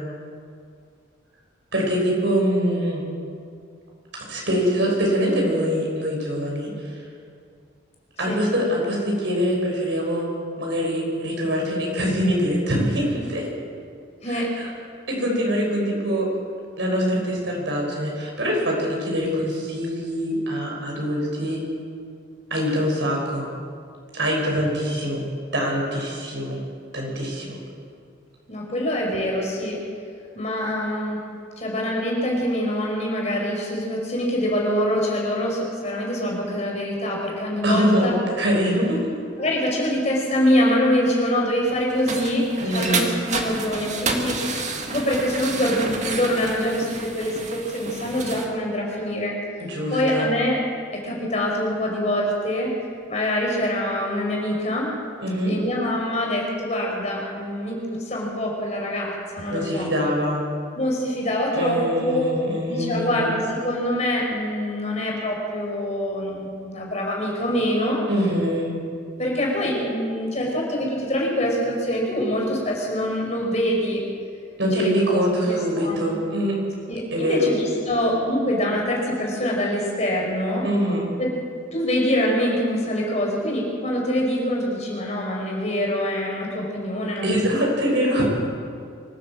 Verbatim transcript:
Perché tipo, mhmm, spesso, specialmente noi noi giovani, al Sì. posto al posto di chiedere preferiamo magari ritrovarci nei casini direttamente Eh. e continuare con tipo la nostra testardaggine. Però il fatto di chiedere consigli a adulti aiuta un sacco. Aiuta tantissimo, tantissimo, tantissimo. No, quello è vero, sì. Ma, mhmm, cioè banalmente anche i miei nonni magari ci sono situazioni chiedevo a loro, cioè loro so s veramente sono la bocca della verità, perché ogni volta Oh, che carino. magari facevo di testa mia, ma lui mi diceva: "No, dovevi fare così", per farmi quindi io per questo motivo tutti i giorni hanno già vissuto quelle situazioni, sanno già come andrà a finire. Poi a Giusto. me è capitato un po' di volte, magari c'era una mia amica e Mh-mh. mia mamma ha detto: "Guarda, mhmm, mi puzza un po' quella ragazza, non lo Non si so." fidava. Non si fidava Mh, troppo, mh, diceva: mh, "Guarda, mh. secondo me, mhmm, non è proprio una brava amica o meno." Mh-mh. Perché poi, mhmm, cioè il fatto che tu ti trovi in quella situazione, tu molto spesso non non vedi Non ti le rendi cose conto come subito. stanno. Mh, Sì, è invece vero. visto comunque da una terza persona dall'esterno, Mh-mh. cioè tu vedi realmente come stanno le cose, quindi quando te le dicono tu dici: "Ma no, ma non è vero, è una tua opinione, non è così." Esatto, è vero.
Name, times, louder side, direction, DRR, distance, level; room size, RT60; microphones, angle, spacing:
voice 1, 1.7-3.0 4.1-7.0 8.2-10.3 10.6-13.5 14.3-14.7 15.1-16.3 16.8-21.6 22.5-23.5 24.1-25.2 25.5-26.6 26.9-27.5 37.6-39.0 42.6-43.1 49.6-50.3 55.2-55.5 59.5-60.4 61.5-63.3 68.1-68.7 74.6-76.6 77.1-77.5 80.6-81.1 87.2-88.2, equal, 65° right, -2 dB, 7.0 m, -24 dB
voice 2, 14.2-14.6 28.5-29.9 30.4-38.2 39.4-44.4 44.9-49.3 49.9-50.6 50.9-52.7 53.1-54.9 55.5-59.9 60.8-62.3 62.7-68.0 69.2-74.0 74.8-76.0 76.9-80.7 81.2-81.3 81.7-87.5 88.1-88.2, equal, 35° left, -2 dB, 5.5 m, -25 dB
sound 1, 41.7-48.5, right 3 dB, 35° right, 2.0 m, -30 dB
24.5 x 14.5 x 7.6 m, 2.3 s
head